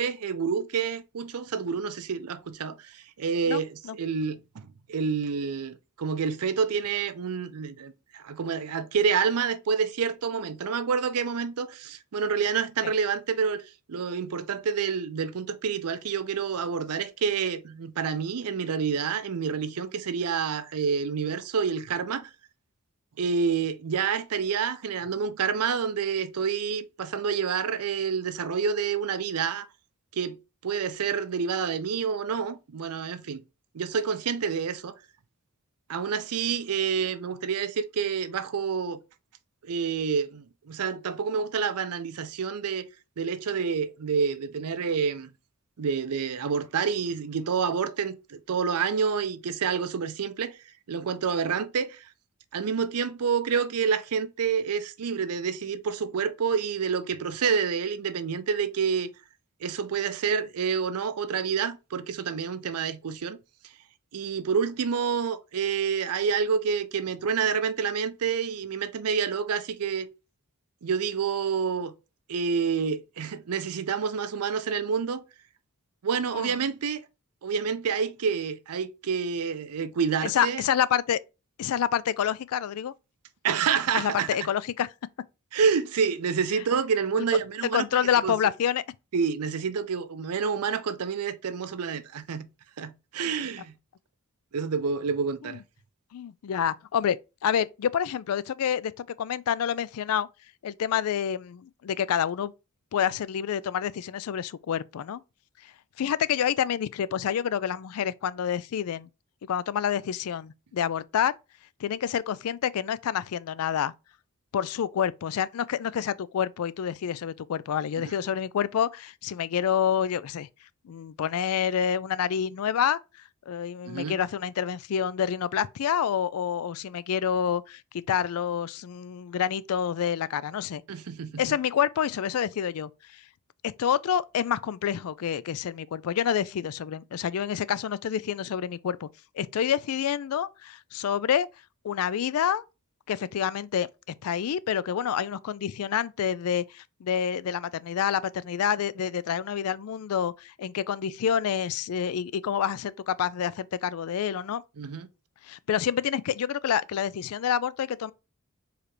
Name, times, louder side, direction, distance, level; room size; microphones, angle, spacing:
voice 1, 0.0-13.6 13.9-22.3 23.2-29.7 30.2-30.4 30.6-33.4 33.7-34.9 35.9-39.0 39.6-42.9 43.2-45.3 45.8-50.6 50.9-52.0 52.5-59.1 59.6-63.4 64.1-70.1 70.8-71.9 72.3-75.2 76.0-77.0 77.4-80.6 83.4-84.3 85.5-87.8 88.2-88.3 89.1-92.5 92.8-93.7 94.5-95.6 118.0-118.1 123.8-124.2 130.9-131.4 154.8-155.1, right 6 dB, 80° right, 0.5 m, -28 dB
voice 2, 80.2-81.2 81.6-82.9 83.9-84.9 87.7-88.8 95.4-95.6 96.1-100.3 100.6-102.5 102.9-105.2 106.0-109.1 109.5-111.4 111.8-113.9 114.5-120.5 120.8-123.0 123.5-130.8 131.4-133.2 133.6-139.1 139.4-141.5 141.8-142.6 143.1-143.9 144.2-154.6 155.5-158.1, left 8 dB, 75° left, 0.4 m, -28 dB
4.7 x 3.3 x 3.1 m
head